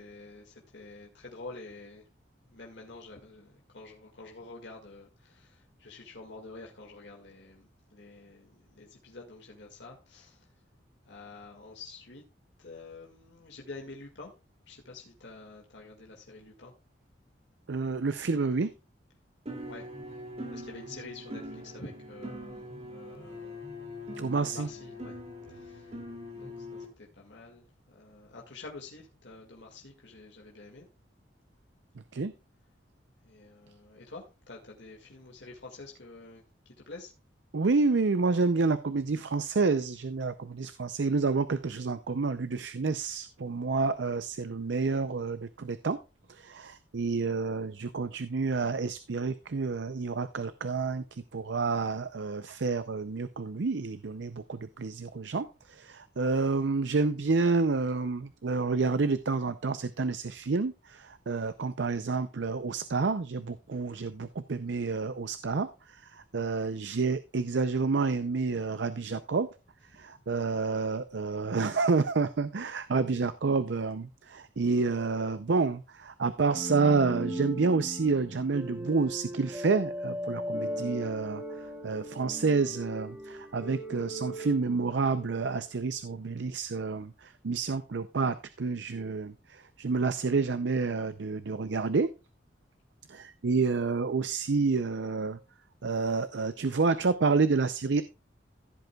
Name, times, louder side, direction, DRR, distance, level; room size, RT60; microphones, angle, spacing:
voice 1, 0.0-2.1 2.4-10.5 11.1-12.2 12.6-14.3 14.7-16.7 19.6-20.2 20.5-23.9 24.4-25.2 25.5-26.0 26.3-30.9 33.2-37.1 70.0-70.1, left 3 dB, 70° left, -1 dB, 2.0 m, -48 dB
voice 2, 17.7-18.7 24.1-24.7 32.1-32.3 37.5-46.0 46.3-69.5 69.9-81.6 81.8-92.1 93.1-95.4 95.8-98.0, right 4 dB, 70° right, 12 dB, 0.6 m, -29 dB
sound 1, 19.5-26.9, left 1 dB, 35° right, 2.7 m, -42 dB
sound 2, 76.5-85.5, equal, 10° right, 1.9 m, -38 dB
15.0 x 7.9 x 2.3 m, 0.28 s
head